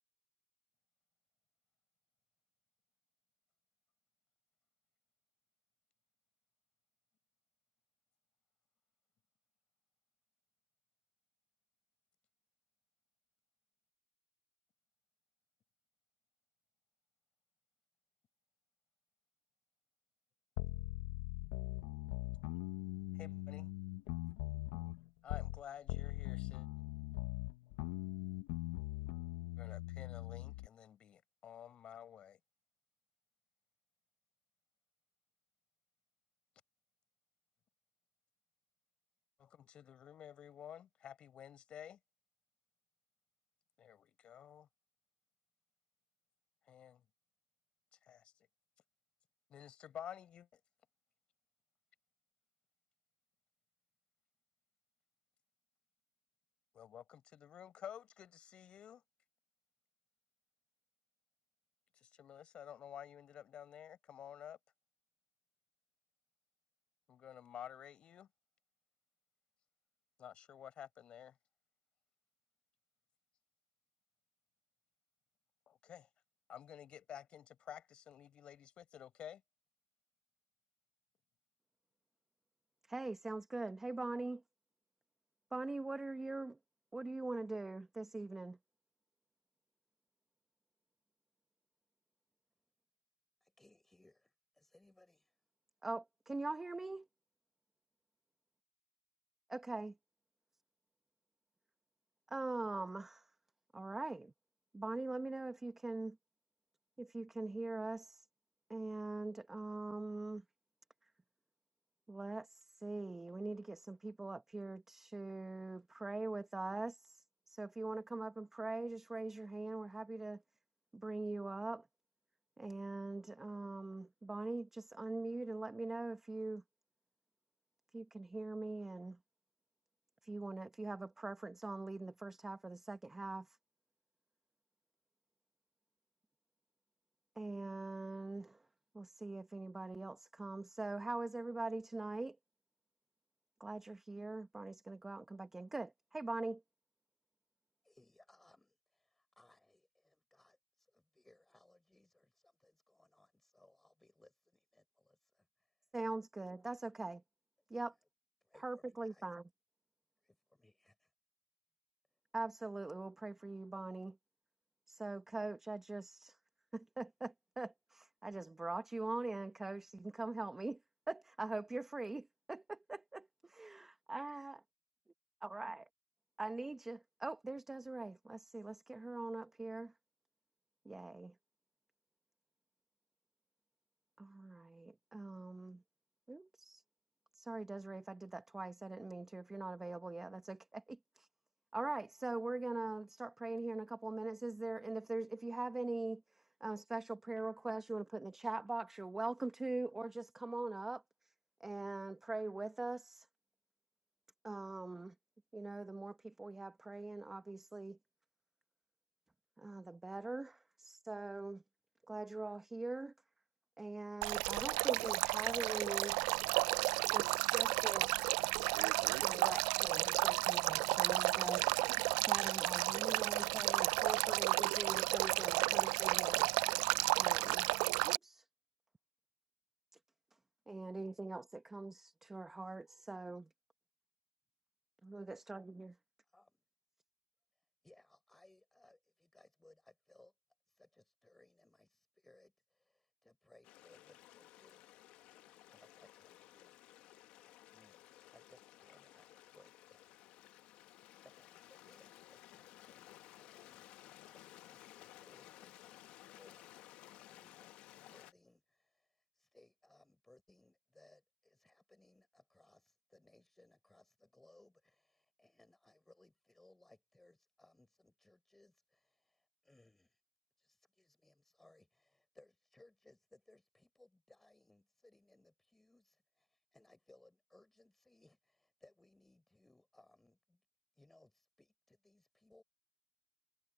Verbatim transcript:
Hey, buddy. I'm glad you're here, Sid. I'm going to pin a link and then be on my way. Welcome to the room, everyone. Happy Wednesday. There we go. Fantastic. Minister Bonnie, you... Well, welcome to the room, Coach. Good to see you. Sister Melissa, I don't know why you ended up down there. Come on up. I'm going to moderate you. Not sure what happened there. Okay. I'm going to get back into practice and leave you ladies with it, okay? Hey, sounds good. Hey, Bonnie. Bonnie, what are your what do you want to do this evening? I can't hear. Is anybody? Oh, can y'all hear me? Okay. Um, all right. Bonnie, let me know if you can if you can hear us. And um let's see. We need to get some people up here to pray with us. So if you want to come up and pray, just raise your hand. We're happy to bring you up. And um, Bonnie, just unmute and let me know if you if you can hear me, and if you want to, if you have a preference on leading the first half or the second half. And we'll see if anybody else comes. So how is everybody tonight? Glad you're here. Bonnie's going to go out and come back in. Good. Hey, Bonnie. Hey, um, I have got severe allergies or something's going on, so I'll be listening in, Melissa. Sounds good. That's okay. Yep. Pray Perfectly for me, fine. Pray for me. Absolutely. We'll pray for you, Bonnie. So, Coach, I just, I just brought you on in, Coach. So you can come help me. I hope you're free. uh, all right. I need you. Oh, there's Desiree. Let's see. Let's get her on up here. Yay. All right. Um, oops. Sorry, Desiree, if I did that twice. I didn't mean to. If you're not available yet, that's okay. All right. So we're going to start praying here in a couple of minutes. Is there, and if there's, if you have any uh, special prayer requests you want to put in the chat box, you're welcome to, or just come on up and pray with us. Um, you know, the more people we have praying, obviously, uh, the better. So glad you're all here. And I don't think we have any specific Oops. And anything else that comes to our hearts. So we'll get started here. Um, yeah, I, uh, if you guys would, I feel such a stirring in my spirit to pray for the churches. I just want to ask for birthing state, um, birthing that is happening across the nation, across the globe, and I really feel like there's um some churches. Just excuse me, I'm sorry. There's churches that there's people dying sitting in the pews, and I feel an urgency that we need to, um, you know, speak to these people.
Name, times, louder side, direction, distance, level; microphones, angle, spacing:
sound 1, 20.6-25.6 25.9-30.7, left 18 dB, 90° left, 1.0 m, -41 dB
voice 1, 23.1-23.7 25.2-26.7 29.6-32.4 39.4-42.0 43.8-44.7 46.7-47.0 47.9-48.5 49.5-50.6 56.7-59.0 62.0-64.6 67.1-68.3 70.2-71.4 75.7-76.1 76.5-79.4, left 9 dB, 45° left, 5.3 m, -52 dB
voice 2, 82.9-84.4 85.5-86.6 86.9-88.6 95.8-97.1 99.5-99.9 102.3-103.2 103.7-104.3 104.7-106.2 107.0-108.3 108.7-110.4 112.1-120.4 120.9-121.8 122.6-126.6 127.9-129.2 130.2-133.5 137.4-138.6 138.9-142.4 143.6-146.6 155.9-157.2 157.7-157.9 158.6-159.4 162.3-164.2 164.9-166.4 166.7-170.8 171.1-174.6 175.4-175.8 176.4-179.9 180.8-181.3 184.2-185.8 186.3-186.8 187.4-191.3 191.7-196.2 196.6-201.0 201.6-203.3 204.4-205.1 205.5-208.0 209.6-211.6 212.1-213.1 213.8-216.2 216.8-218.3 219.2-221.8 222.3-226.8 227.1-227.7 228.0-228.4 230.7-233.5 235.0-235.9, right 2 dB, 15° right, 1.2 m, -43 dB
voice 3, 93.4-95.4 147.8-155.9 158.4-159.3 160.2-161.1 236.2-236.6 237.5-240.3 240.7-245.0 245.3-248.0 248.3-250.8 251.2-270.2 270.6-280.6 280.9-282.6, left 2 dB, 10° left, 6.8 m, -67 dB
Male speech man speaking / Stream / Trickle dribble, 214.2-228.2, right 25 dB, 85° right, 0.4 m, -32 dB
Stream, 243.6-258.3, left 15 dB, 65° left, 1.6 m, -58 dB
supercardioid pair, 110°, 2 cm